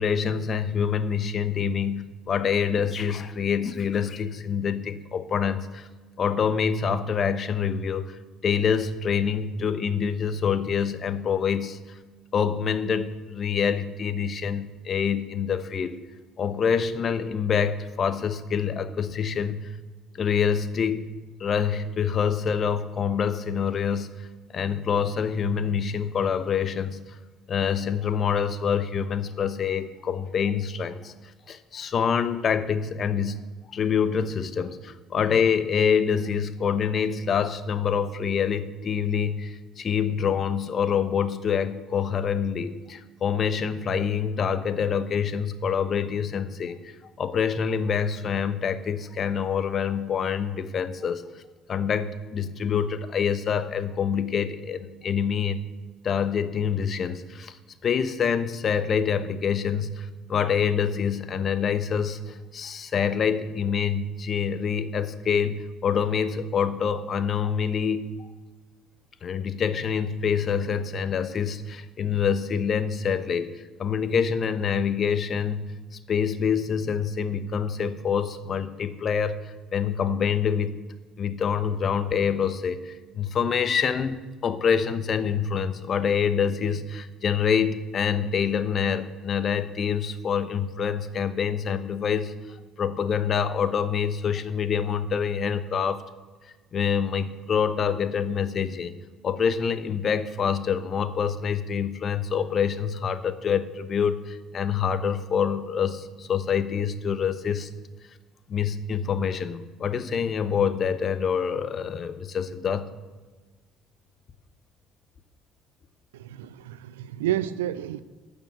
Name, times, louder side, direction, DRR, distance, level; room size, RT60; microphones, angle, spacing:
voice 1, 0.0-5.9 6.2-8.2 8.4-11.8 12.3-16.0 16.4-19.7 20.2-21.1 21.4-24.1 24.5-27.0 27.5-31.1 31.5-51.2 51.7-55.7 56.0-57.6 57.8-65.6 65.8-68.1 69.2-73.5 73.8-75.7 76.1-80.8 81.2-92.3 92.8-96.1 96.7-98.9 99.2-107.7 108.5-112.9, left 7 dB, 45° left, 12 dB, 0.9 m, -26 dB
voice 2, 116.1-118.0, right 12 dB, 85° right, 16 dB, 0.4 m, -30 dB
12.5 x 6.8 x 7.6 m, 1.3 s
hypercardioid pair, 55°, 0 cm